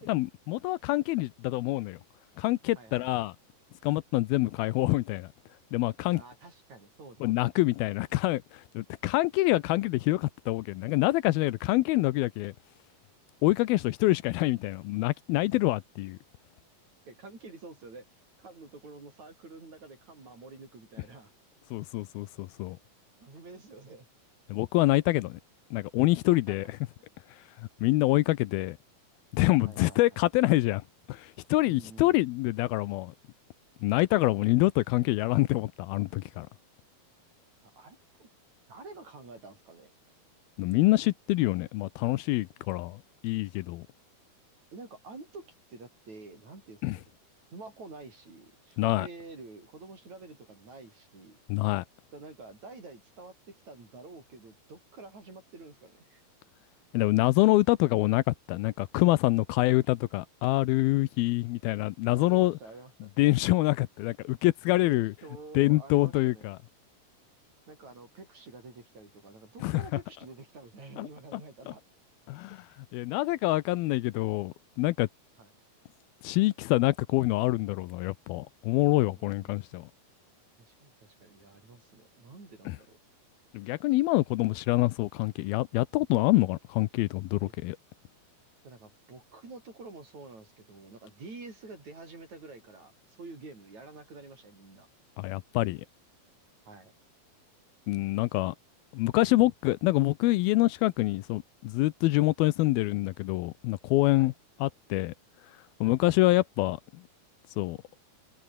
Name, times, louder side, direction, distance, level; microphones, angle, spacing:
voice 1, 0.1-2.0 2.4-3.3 3.8-5.3 5.7-6.2 7.2-12.5 13.4-16.2 21.7-22.8 24.5-25.4 25.7-26.8 27.8-28.8 29.3-30.8 31.1-33.1 33.8-36.5 40.6-43.9 46.8-47.0 48.8-49.1 51.5-51.8 56.9-62.6 63.2-65.1 65.5-66.6 69.6-69.8 71.0-71.4 72.3-72.7 72.9-75.1 76.2-79.9 82.7-82.8 83.5-87.8 95.2-95.9 97.9-98.5 98.9-104.3 104.6-105.1 105.8-106.8 107.6-107.8, left 18 dB, 80° left, 2.5 m, -26 dB
voice 2, 2.8-3.3 6.2-7.3 17.1-18.1 18.4-21.3 23.2-24.1 26.5-26.6 29.7-30.2 31.6-32.2 37.8-38.3 38.7-39.9 44.7-47.0 47.5-51.4 52.1-56.2 62.1-63.1 64.8-66.5 67.7-71.8 72.5-72.8 75.4-75.5 79.1-79.6 80.6-83.0 87.4-87.5 88.6-94.9 96.7-96.9 104.2-104.3 105.8-106.0, right 3 dB, 45° right, 8.9 m, -48 dB
omnidirectional pair, 4.4 m